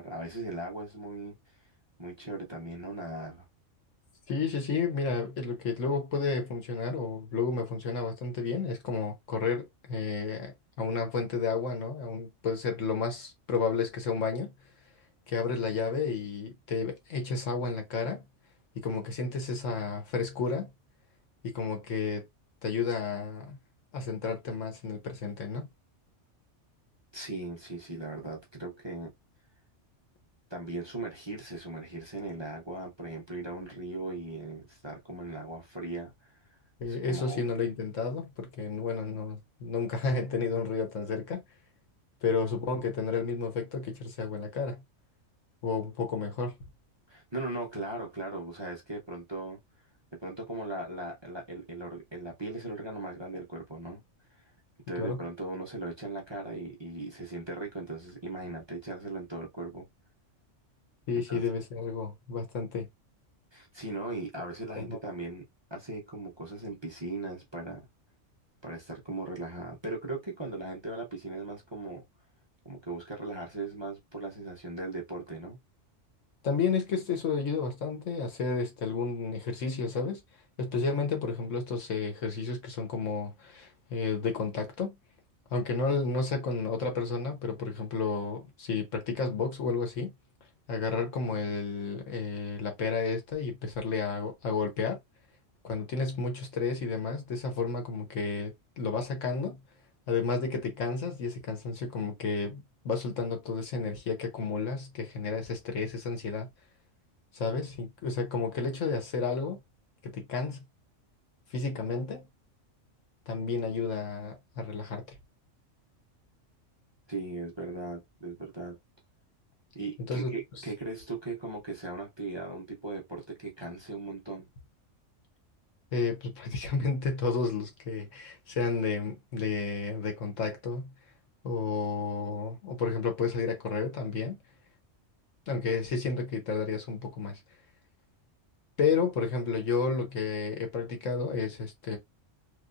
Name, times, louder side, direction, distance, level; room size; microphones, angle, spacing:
voice 1, 0.0-1.7 2.0-3.5 27.1-29.1 30.5-36.6 36.9-37.4 47.1-49.6 50.2-54.0 54.4-54.5 54.9-59.9 61.1-61.4 63.5-65.4 65.7-67.8 68.6-72.0 72.6-75.6 117.1-118.8 119.7-124.5, right 2 dB, 25° right, 0.7 m, -38 dB
voice 2, 4.3-14.5 15.3-18.2 18.7-20.7 21.4-22.2 22.6-23.6 23.9-25.7 36.8-41.4 42.2-44.8 45.6-46.5 55.0-55.2 61.1-62.9 64.8-65.0 76.4-80.2 80.6-85.0 85.5-90.1 90.7-95.0 95.6-99.6 100.1-106.5 107.3-109.6 110.0-110.6 111.5-112.3 113.3-115.0 120.1-120.3 125.9-130.9 131.4-134.4 135.5-137.4 138.8-142.0, left 4 dB, 85° left, 1.4 m, -31 dB
3.2 x 2.9 x 2.5 m
omnidirectional pair, 1.3 m